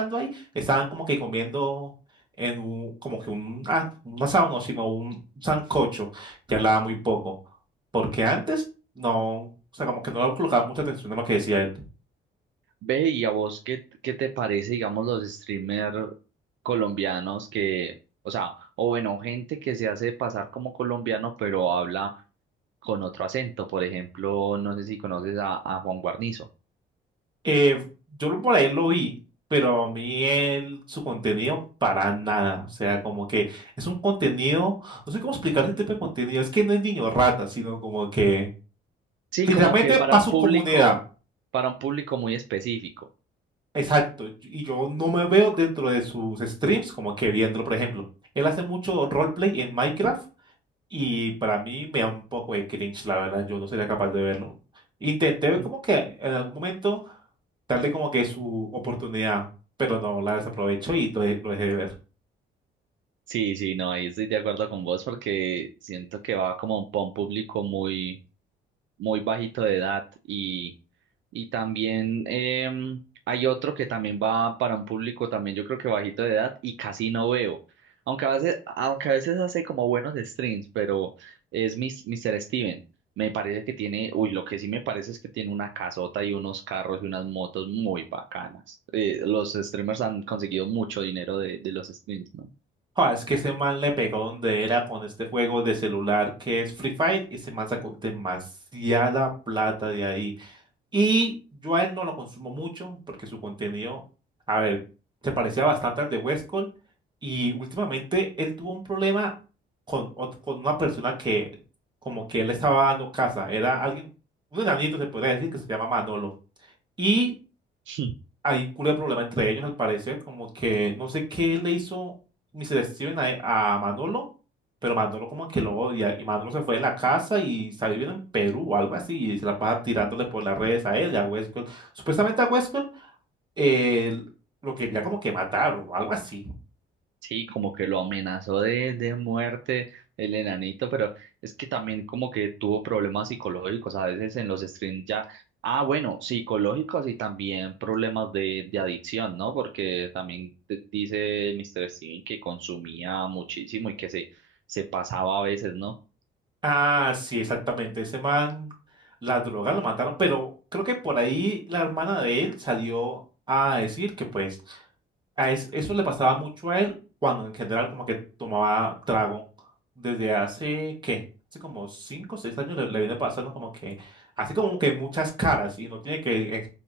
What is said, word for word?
ahí, estaban como que comiendo en un, como que un, ah, un asado, no, sino un sancocho, que hablaba muy poco. Porque antes, no, o sea, como que no le colocaba mucha atención a lo que decía él. Ve, y a vos, ¿qué, qué te parece, digamos, los streamers colombianos que, o sea, o bueno, gente que se hace pasar como colombiano, pero habla con otro acento? Por ejemplo, no sé si conoces a, a Juan Guarnizo. Eh, yo por ahí lo vi, pero a mí él, su contenido para nada. O sea, como que es un contenido, no sé cómo explicar este tipo de contenido, es que no es niño rata, sino como que Sí, como que literalmente para para un su público, comunidad. para un público muy específico. Exacto, y yo no me veo dentro de sus streams como que viéndolo, por ejemplo. Él hace mucho roleplay en Minecraft y para mí me da un poco de cringe, la verdad, yo no sería capaz de verlo. Intenté ver como que en algún momento darle como que su oportunidad, pero no la desaprovecho y lo, de- lo dejé de ver. Sí, sí, no, ahí estoy de acuerdo con vos porque siento que va como para un público muy, muy bajito de edad y, y también em, hay otro que también va para un público también yo creo que bajito de edad y casi no veo. Aunque a veces, aunque a veces hace como buenos streams, pero es mis- míster Steven. Me parece que tiene, uy, lo que sí me parece es que tiene una casota y unos carros y unas motos muy bacanas. Eh, los streamers han conseguido mucho dinero de, de los streams, ¿no? Ah, es que ese man le pegó donde era con este juego de celular que es Free Fire y ese man sacó demasiada plata de ahí. Y yo a él no lo consumo mucho porque su contenido, a ver, se parecía bastante al de Westcol y últimamente él tuvo un problema con, ot- con una persona que como que él estaba dando casa, era alguien, un enanito se podría decir que se llama Manolo. Y hay un culo de problema entre ellos, al parecer, como que no sé qué le hizo mister Steven a, a Manolo, pero Manolo como que lo odia, y Manolo se fue de la casa y salió viviendo en Perú o algo así, y se la pasa tirándole por las redes a él y a Westcott. Supuestamente a Westcott eh, lo quería como que matar o algo así. Sí, como que lo amenazó de, de muerte el enanito, pero es que también como que tuvo problemas psicológicos a veces en los streams ya. Ah, bueno, psicológicos y también problemas de, de adicción, ¿no? Porque también te- dice míster Steven que consumía muchísimo y que se, se pasaba a veces, ¿no? Ah, sí, exactamente. Ese man, la droga lo mataron, pero creo que por ahí la hermana de él salió a decir que pues a es- eso le pasaba mucho a él cuando en general como que tomaba trago. Desde hace, ¿qué? Hace como cinco o seis años le, le viene pasando como que, así como que muchas caras y no tiene que, eh,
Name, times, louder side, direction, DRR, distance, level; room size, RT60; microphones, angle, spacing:
voice 1, 0.0-1.9 2.4-7.3 7.9-8.6 9.0-9.5 9.7-11.7 27.4-27.8 28.2-29.1 29.5-38.5 39.4-40.9 43.7-48.0 48.3-50.2 50.9-54.5 55.0-57.0 57.7-59.5 59.8-61.9 93.0-98.4 98.7-100.5 100.9-101.3 101.6-104.0 104.5-104.8 105.4-106.7 107.2-109.3 109.9-111.5 112.0-114.1 114.5-116.3 117.0-117.3 118.4-122.1 122.5-124.2 124.8-133.1 133.6-134.2 134.6-136.4 156.6-158.7 159.2-163.2 163.5-164.8 165.4-166.9 167.2-168.0 168.4-169.4 170.0-171.2 171.6-176.7, right 2 dB, 25° right, 1 dB, 1.5 m, -25 dB
voice 2, 12.8-16.1 16.6-17.9 18.2-22.2 22.8-26.4 39.3-41.0 41.5-42.9 63.3-68.2 69.0-70.7 71.3-77.6 78.1-82.8 83.2-92.5 117.9-118.1 137.2-154.2 154.7-155.9, right 8 dB, 70° right, 7 dB, 0.5 m, -28 dB
4.5 x 3.4 x 2.7 m, 0.33 s
cardioid pair, 90°, 20 cm